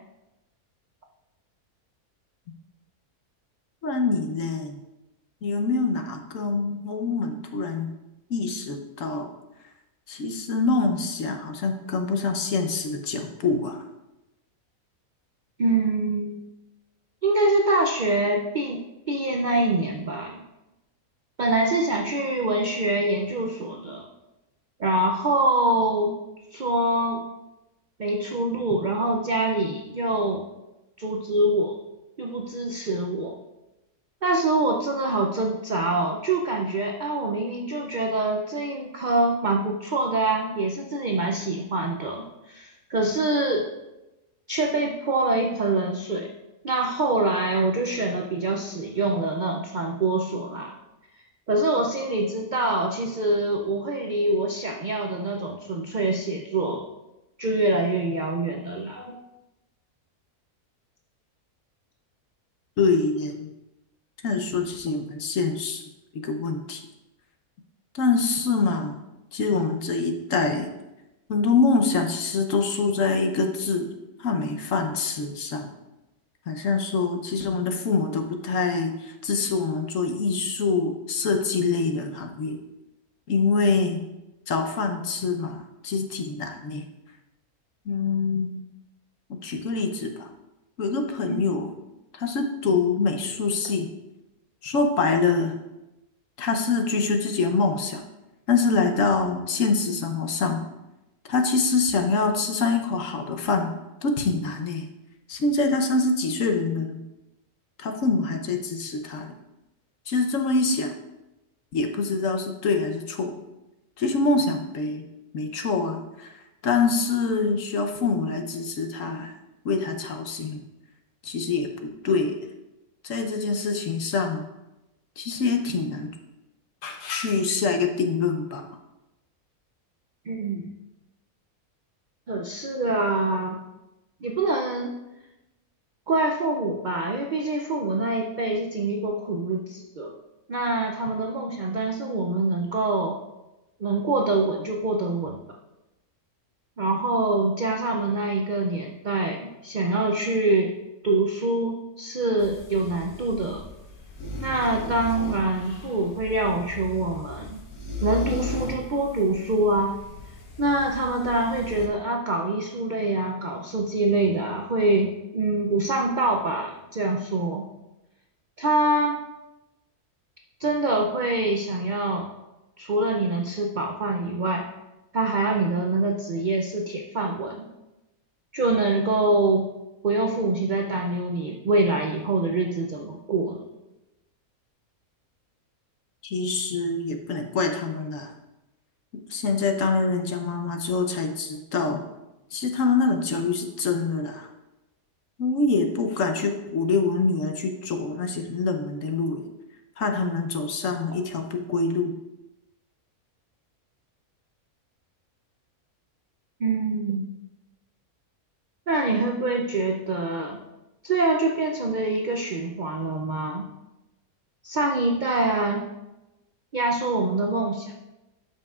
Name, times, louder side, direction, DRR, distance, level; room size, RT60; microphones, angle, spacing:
voice 1, 3.8-4.8 5.4-7.9 8.3-9.3 10.1-13.8 62.8-63.5 64.2-65.8 66.1-66.8 67.9-69.0 69.3-70.7 71.3-73.9 74.2-75.7 76.5-82.6 83.3-84.0 84.5-86.8 87.9-88.6 89.4-90.3 90.8-91.7 92.1-93.9 94.6-95.5 96.4-98.0 98.5-100.6 101.3-103.7 104.0-104.9 105.3-107.0 107.8-109.3 110.1-110.9 111.7-113.4 114.0-115.0 115.3-119.3 119.6-120.6 121.2-122.4 123.0-124.4 125.2-126.1 126.8-128.7 186.2-188.3 189.3-192.0 192.5-194.5 195.4-199.4 200.0-202.1, left 4 dB, 65° left, 5 dB, 1.1 m, -25 dB
voice 2, 15.6-16.4 17.2-20.4 21.4-24.1 24.8-26.2 26.5-27.2 28.0-30.5 31.0-31.8 32.2-33.4 34.2-43.7 44.5-46.3 46.6-50.8 51.5-56.9 57.4-59.2 91.2-91.4 130.3-130.8 132.3-133.6 134.2-134.9 136.1-140.1 140.5-143.2 143.8-145.4 146.8-150.7 151.0-153.6 154.4-157.6 158.0-160.0 160.6-167.7 168.6-169.2 170.6-172.3 172.8-174.7 175.1-177.7 178.5-179.7 180.0-183.6 206.6-207.4 208.9-210.6 211.0-213.7 214.6-215.9 216.7-217.9, right 2 dB, 60° right, 2 dB, 0.5 m, -25 dB
sound 1, 152.4-161.9, left 3 dB, 85° left, 1.5 m, -37 dB
12.5 x 5.8 x 2.4 m, 0.98 s
omnidirectional pair, 1.5 m